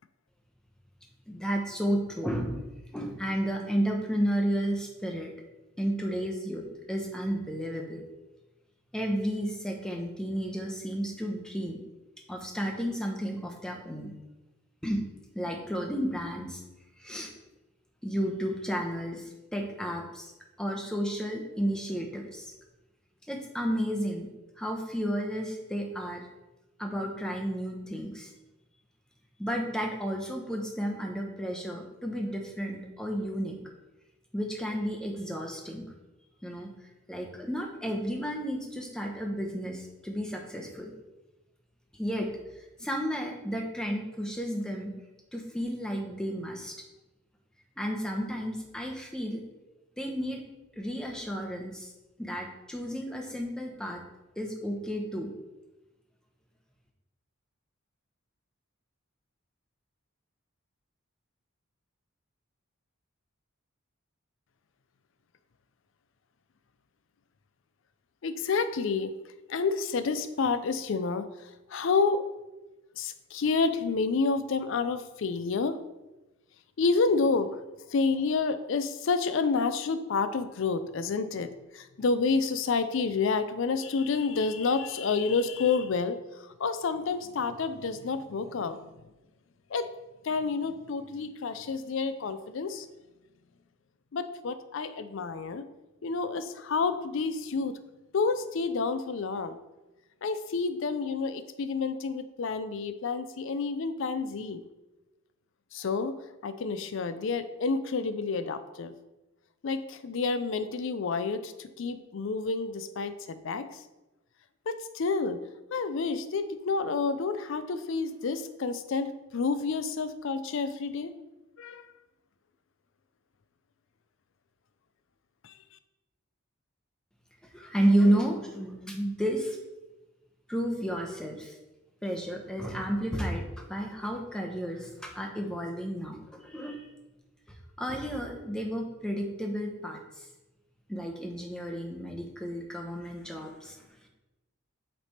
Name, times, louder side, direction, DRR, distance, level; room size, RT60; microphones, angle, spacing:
voice 1, 1.3-2.6 2.9-5.3 5.8-8.0 8.9-11.8 12.3-14.1 14.8-15.0 15.3-16.6 17.0-17.3 18.0-20.3 20.6-22.5 23.3-24.3 24.6-26.3 26.8-28.3 29.4-33.6 34.3-35.8 36.4-36.7 37.1-40.9 41.9-42.3 42.8-44.9 45.3-46.7 47.8-49.4 50.0-50.4 50.8-51.9 52.2-54.0 54.4-55.3 127.4-129.6 130.5-131.6 132.0-136.8 137.5-140.3 140.9-143.8, equal, 5° left, 1 dB, 0.7 m, -32 dB
voice 2, 68.2-69.1 69.5-71.3 71.7-72.2 73.0-75.8 76.8-77.5 77.9-81.5 81.7-86.2 86.6-88.8 89.7-89.9 90.2-92.9 94.1-95.6 96.0-97.7 98.1-99.5 100.2-104.6 105.7-106.2 106.4-108.9 109.6-111.5 111.8-113.7 114.7-115.4 115.7-121.1 121.6-121.8 125.4-125.5, left 4 dB, 60° left, 11 dB, 0.4 m, -29 dB
8.0 x 3.3 x 4.2 m, 1.0 s
head